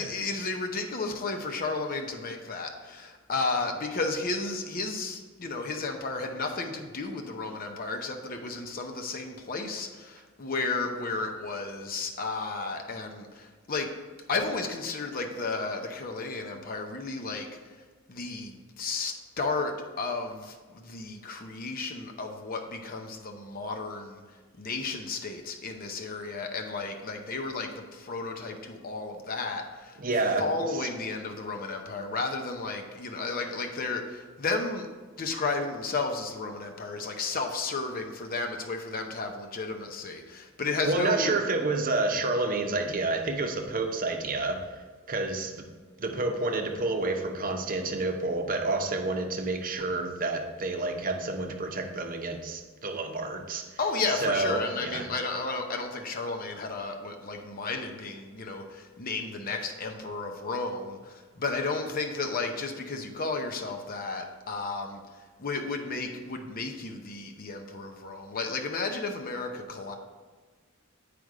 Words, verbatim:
It is a ridiculous claim for Charlemagne to make that, uh, because his his you know his empire had nothing to do with the Roman Empire except that it was in some of the same place where where it was, uh, and like I've always considered like the the Carolingian Empire really like the start of the creation of what becomes the modern nation states in this area, and like like they were like the prototype to all of that. Yeah. Following the end of the Roman Empire, rather than like you know like like they're them describing themselves as the Roman Empire is like self-serving for them. It's a way for them to have legitimacy. But it has. Well, no I'm not sure if it was uh, Charlemagne's idea. I think it was the Pope's idea, because the, the Pope wanted to pull away from Constantinople, but also wanted to make sure that they like had someone to protect them against the Lombards. Oh yeah, so, for sure. And I mean, I don't, I don't think Charlemagne had a like minded being, you know, named the next emperor of Rome. But I don't think that like just because you call yourself that um, would would make would make you the the emperor of Rome. Like like imagine if America collapsed.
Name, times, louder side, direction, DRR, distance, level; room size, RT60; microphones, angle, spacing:
voice 1, 0.0-13.9 14.3-17.8 18.1-24.2 24.6-30.0 30.4-34.9 35.2-41.4 53.8-69.9, left 3 dB, 45° left, 4 dB, 0.7 m, -33 dB
voice 2, 30.0-30.7 40.8-44.8 45.1-45.7 46.0-53.8 54.2-55.0, right 2 dB, 40° right, 4 dB, 0.8 m, -29 dB
7.9 x 5.1 x 4.8 m, 1.4 s
head